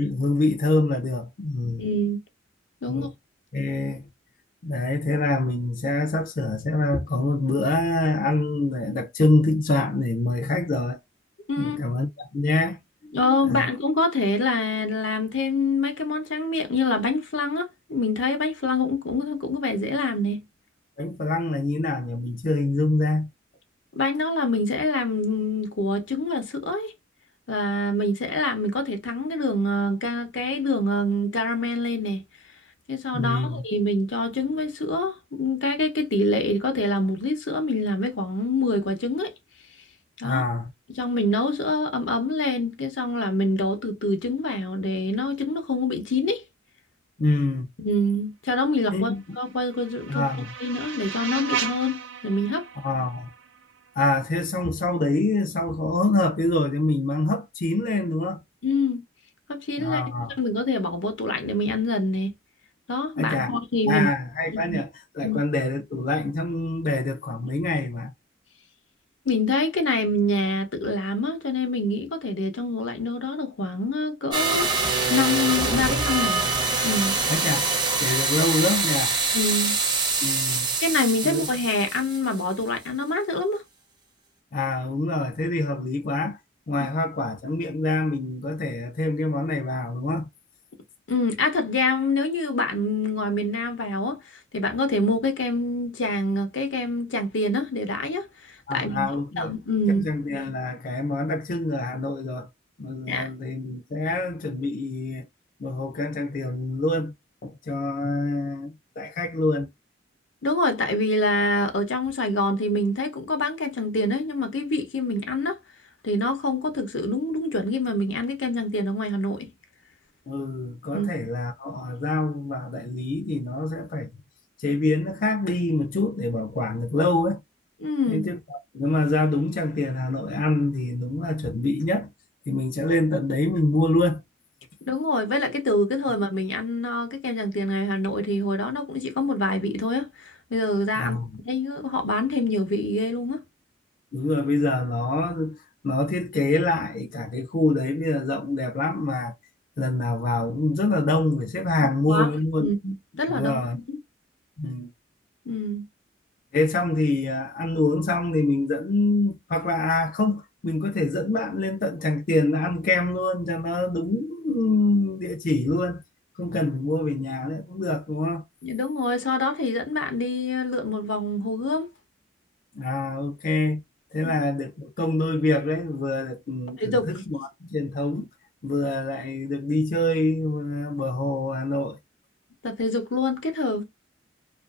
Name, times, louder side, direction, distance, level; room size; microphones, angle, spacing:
voice 1, 0.0-1.9 2.9-3.1 3.5-4.1 4.6-11.0 11.6-13.2 13.4-13.7 21.0-23.3 33.1-33.6 40.2-40.7 47.2-47.7 48.9-49.2 50.1-50.5 52.8-53.3 54.0-58.4 59.8-60.4 63.2-63.5 63.8-64.9 65.2-68.1 77.3-77.7 78.0-79.2 80.2-80.7 81.2-81.4 84.5-86.4 86.7-90.3 98.7-99.5 99.9-102.5 102.8-105.3 105.6-107.1 107.4-109.7 120.3-124.1 124.6-127.4 128.1-128.4 128.7-132.1 132.5-134.2 136.0-136.1 141.0-141.3 144.1-145.6 145.8-149.3 149.8-152.7 153.3-153.8 154.6-154.9 156.5-166.0 166.4-168.4 172.7-173.8 174.1-178.3 178.6-182.0, left 2 dB, 50° left, 0.4 m, -25 dB
voice 2, 1.8-2.2 2.8-3.1 11.5-11.8 13.1-20.4 24.0-26.9 27.5-32.2 32.9-39.3 40.2-40.4 40.9-46.4 47.8-50.3 50.6-52.6 58.6-59.0 59.5-60.0 60.4-62.3 62.9-64.1 64.5-64.8 65.2-65.4 69.3-74.7 75.1-76.5 76.8-77.2 79.3-79.8 80.8-83.6 91.1-94.2 94.5-98.3 98.7-99.1 99.4-100.1 103.1-103.3 110.4-115.6 116.0-119.5 120.9-121.1 127.8-128.3 134.9-141.2 141.4-143.4 152.1-152.3 152.6-154.0 155.5-155.8 168.6-171.9 174.2-174.3 176.8-177.3 182.6-183.8, left 2 dB, 90° left, 0.7 m, -25 dB
sound 1, 49.3-54.3, right 7 dB, 85° right, 0.5 m, -35 dB
sound 2, 74.3-82.6, right 3 dB, 25° right, 0.7 m, -25 dB
2.5 x 2.3 x 2.3 m
head